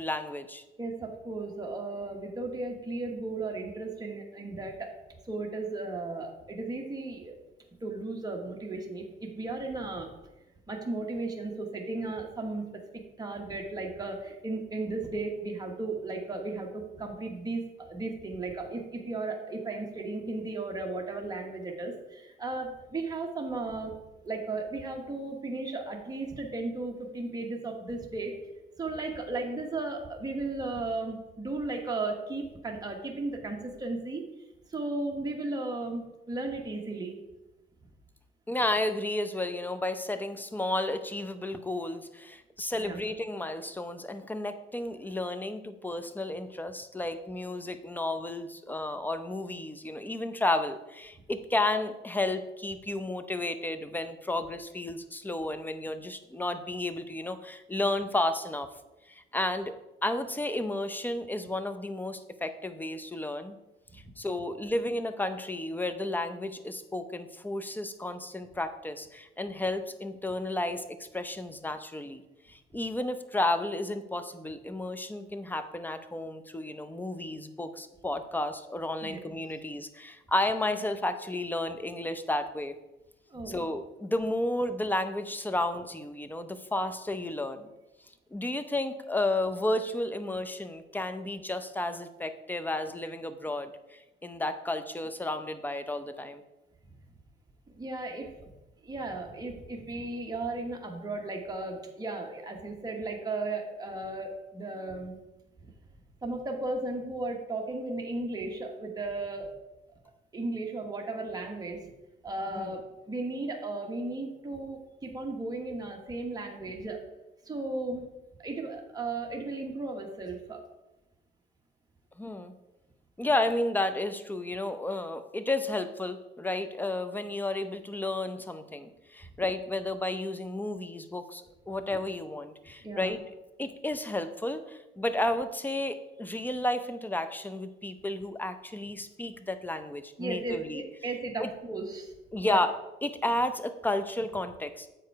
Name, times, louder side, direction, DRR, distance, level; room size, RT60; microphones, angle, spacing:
voice 1, 0.0-0.6 38.5-58.7 59.1-59.8 60.0-63.6 63.9-72.2 72.5-82.7 83.5-87.7 88.3-96.4 112.5-112.7 122.2-122.5 123.2-133.2 133.6-140.8 141.4-141.5 142.3-142.7 143.0-144.9, left 1 dB, 10° left, 9 dB, 0.6 m, -32 dB
voice 2, 0.8-4.9 5.2-7.3 7.8-10.1 10.7-24.0 24.2-28.3 28.8-34.2 34.7-37.2 42.7-43.0 76.7-76.8 79.0-79.2 83.3-83.6 97.7-98.5 98.8-105.2 106.2-109.5 110.3-111.8 112.2-117.0 117.4-118.1 118.4-120.6 132.8-133.2 140.2-142.1 142.4-142.7, right 2 dB, 20° right, 1 dB, 1.2 m, -35 dB
7.6 x 4.8 x 4.7 m, 1.0 s
cardioid pair, 90°, 20 cm